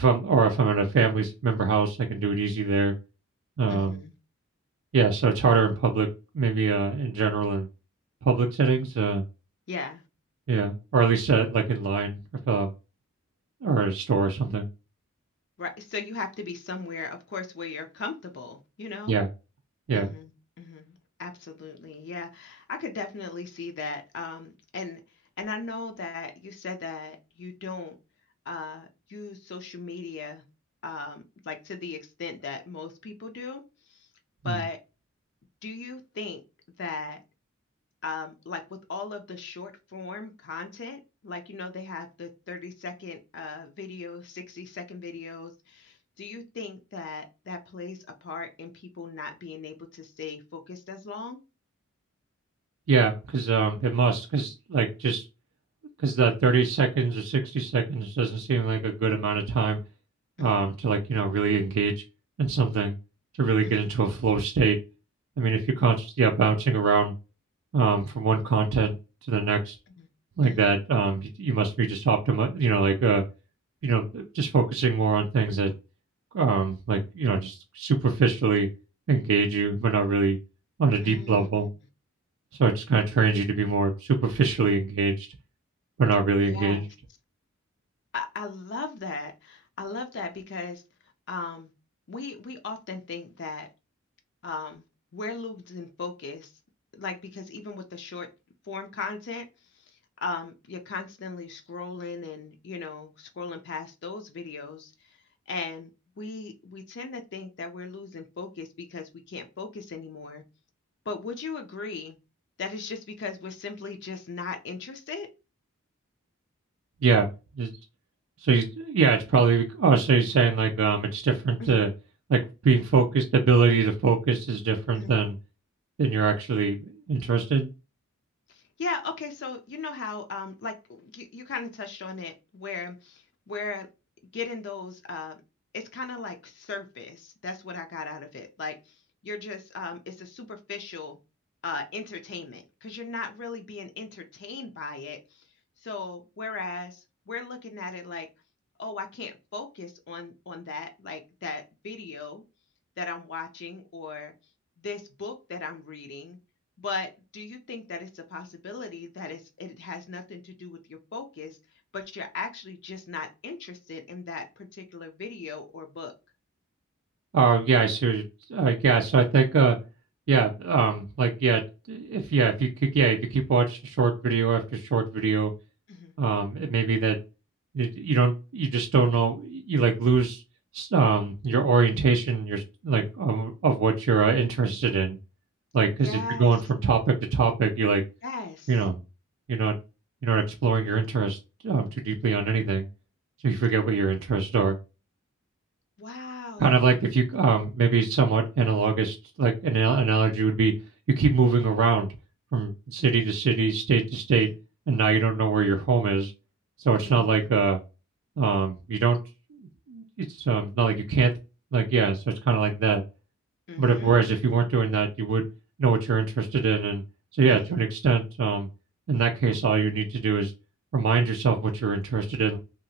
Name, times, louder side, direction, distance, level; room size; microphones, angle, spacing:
voice 1, 0.0-2.9 3.6-4.0 4.9-6.1 6.3-7.7 8.2-9.2 10.5-12.2 12.5-12.7 13.6-14.7 19.1-19.3 19.9-20.1 34.4-34.6 52.9-55.2 56.0-59.8 60.4-61.9 62.4-63.0 63.4-64.8 65.4-67.1 67.7-68.9 69.3-69.8 70.4-73.2 73.8-75.7 76.3-78.7 79.1-80.4 80.8-81.7 82.6-85.3 86.0-86.8 117.0-117.3 117.6-117.7 118.4-121.9 122.3-125.4 126.0-127.7 167.3-168.2 168.5-169.8 170.3-171.6 171.9-175.5 176.2-177.2 177.7-180.4 180.7-185.2 185.7-188.0 188.7-189.0 189.5-189.7 190.2-191.4 191.6-192.9 193.4-194.8 196.6-200.7 201.2-202.1 202.5-204.5 204.9-206.3 206.8-207.8 208.4-209.2 209.9-211.3 211.7-213.0 213.8-215.4 215.8-217.0 217.3-218.7 219.1-220.5 220.9-222.6, right 5 dB, 80° right, 0.4 m, -23 dB
voice 2, 3.7-4.1 9.7-10.0 15.6-19.2 19.9-20.3 20.6-25.0 25.4-27.9 28.5-30.4 30.8-33.6 33.9-34.1 34.4-34.8 35.6-36.4 36.8-37.2 38.0-51.4 60.4-60.6 63.6-63.7 70.0-70.1 70.4-70.7 81.0-81.7 86.4-86.9 88.1-90.8 91.3-91.7 92.1-93.7 94.4-94.8 95.1-96.5 96.9-98.3 98.6-99.5 100.2-105.2 105.5-105.9 106.2-110.4 111.1-112.2 112.6-115.3 121.6-121.8 124.9-125.1 128.5-133.9 134.3-135.4 135.7-139.0 139.2-141.2 141.6-145.4 145.8-148.3 148.8-152.4 153.0-154.3 154.8-156.4 156.8-161.6 161.9-166.1 175.9-176.2 186.0-186.6 188.2-188.8 196.0-196.8 203.0-203.3 204.4-204.6 207.1-207.4 213.7-214.2 217.5-217.7, left 4 dB, 55° left, 0.4 m, -37 dB
2.8 x 2.4 x 2.6 m
head